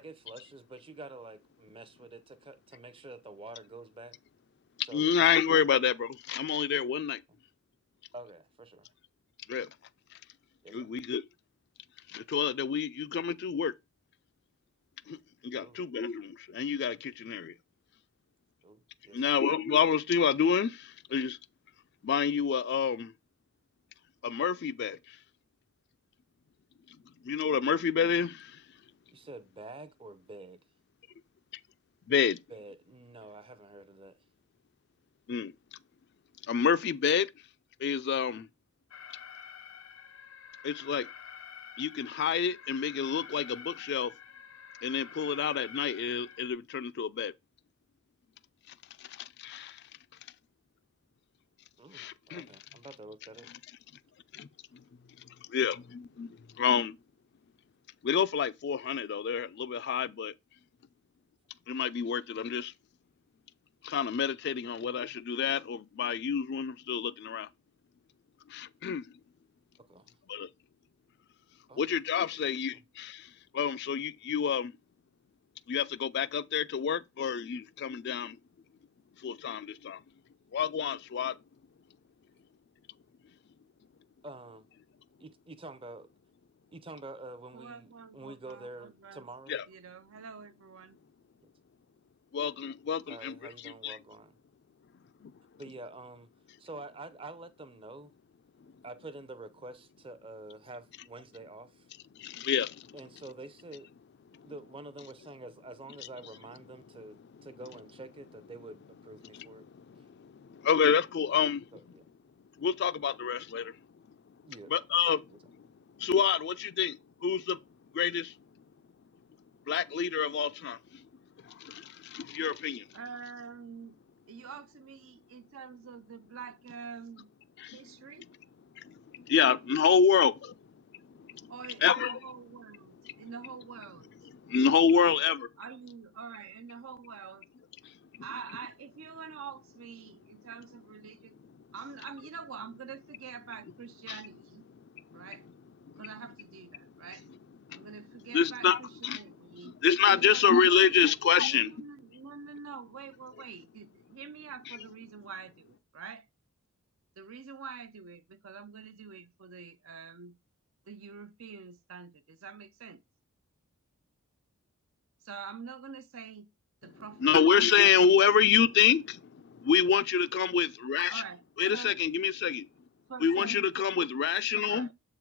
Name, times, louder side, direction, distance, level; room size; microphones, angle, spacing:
voice 1, 0.0-4.2 4.8-5.1 8.1-8.9 10.6-10.9 15.5-15.8 18.6-19.4 29.1-30.6 32.5-34.1 51.8-53.5 65.0-65.1 69.8-70.1 71.7-71.9 72.7-72.9 84.2-84.7 85.2-86.1 86.7-89.6 91.4-91.5 93.1-94.3 95.6-96.3 96.6-98.1 98.8-101.9 102.9-103.9 104.4-109.7 111.7-112.1 114.5-114.7 115.3-115.4, right 2 dB, 25° right, 0.6 m, -47 dB
voice 2, 4.9-7.2 9.5-9.7 10.7-11.2 12.1-13.7 15.1-15.2 15.4-17.5 19.1-21.4 22.0-23.1 24.2-25.2 27.2-28.6 32.1-32.4 35.3-35.5 36.5-37.3 37.8-38.5 40.6-41.1 41.8-44.1 44.8-47.3 49.0-49.8 51.9-52.5 54.3-54.8 55.5-57.0 58.0-60.3 61.7-62.7 63.8-67.5 68.5-69.1 70.3-70.5 71.8-74.7 75.7-78.4 79.2-80.0 80.5-81.4 89.5-89.6 92.3-93.4 93.6-94.0 95.2-95.3 102.2-103.0 109.3-109.5 109.7-111.6 112.6-113.7 114.7-115.3 115.6-115.7 116.0-117.6 117.9-118.3 119.7-121.0 121.4-122.9 127.6-127.8 128.8-130.3 131.2-131.5 131.8-132.2 134.4-135.5 137.8-137.9 144.1-144.2 145.1-145.3 147.7-147.8 148.3-149.2 149.6-151.7 167.2-171.2 171.6-172.7 173.2-174.9, left 7 dB, 50° left, 0.3 m, -28 dB
Alarm, 38.9-46.5, left 8 dB, 90° left, 0.9 m, -48 dB
voice 3, 87.5-89.3 89.7-91.0 122.9-124.0 124.3-127.3 127.7-128.3 131.5-134.1 134.9-135.2 135.6-137.4 138.2-141.4 141.7-144.7 145.1-145.5 146.0-147.3 147.7-149.8 150.1-151.1 151.4-156.3 157.2-160.4 160.9-163.0 165.2-166.5 166.8-168.2 171.1-171.4 171.7-172.0 173.1-173.7 174.7-174.9, right 6 dB, 70° right, 0.6 m, -46 dB
7.5 x 3.8 x 4.5 m
head